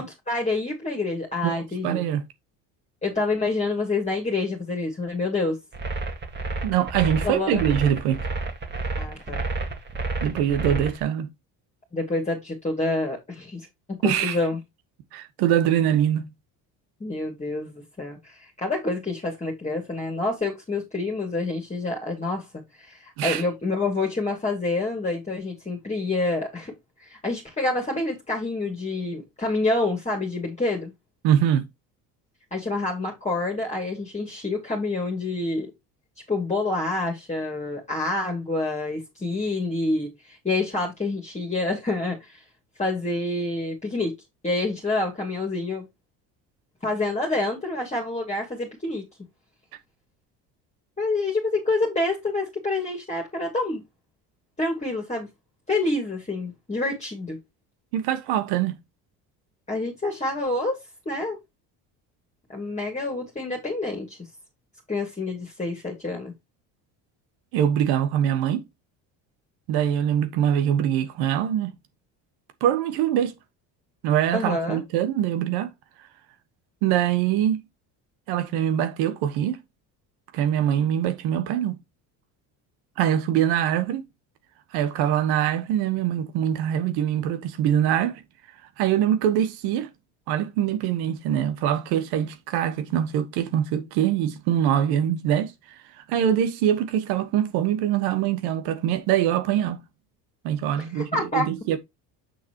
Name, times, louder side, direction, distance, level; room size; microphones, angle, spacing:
voice 1, 0.0-2.0 3.0-5.6 7.2-7.6 9.0-9.5 11.9-14.6 17.0-30.9 32.5-35.7 36.3-42.4 42.8-44.1 44.4-45.9 46.8-49.0 51.0-53.8 54.6-55.3 55.7-57.4 59.7-60.8 61.1-61.4 62.5-64.2 64.9-66.3 74.3-74.8 100.8-101.5, left 2 dB, 20° left, 2.4 m, -27 dB
voice 2, 1.4-2.2 6.6-8.2 10.2-11.3 14.0-14.4 15.1-16.3 23.2-23.4 31.2-31.6 57.9-58.8 67.5-68.6 69.7-71.7 72.6-73.4 74.0-75.7 76.8-77.6 78.3-79.6 80.3-81.8 83.0-84.0 84.7-88.2 88.8-89.9 90.3-95.5 96.1-99.8 100.4-101.8, right 10 dB, 85° right, 1.4 m, -23 dB
sound 1, 5.7-11.0, right 3 dB, 30° right, 2.1 m, -29 dB
7.1 x 6.0 x 3.0 m
cardioid pair, 105°, 38 cm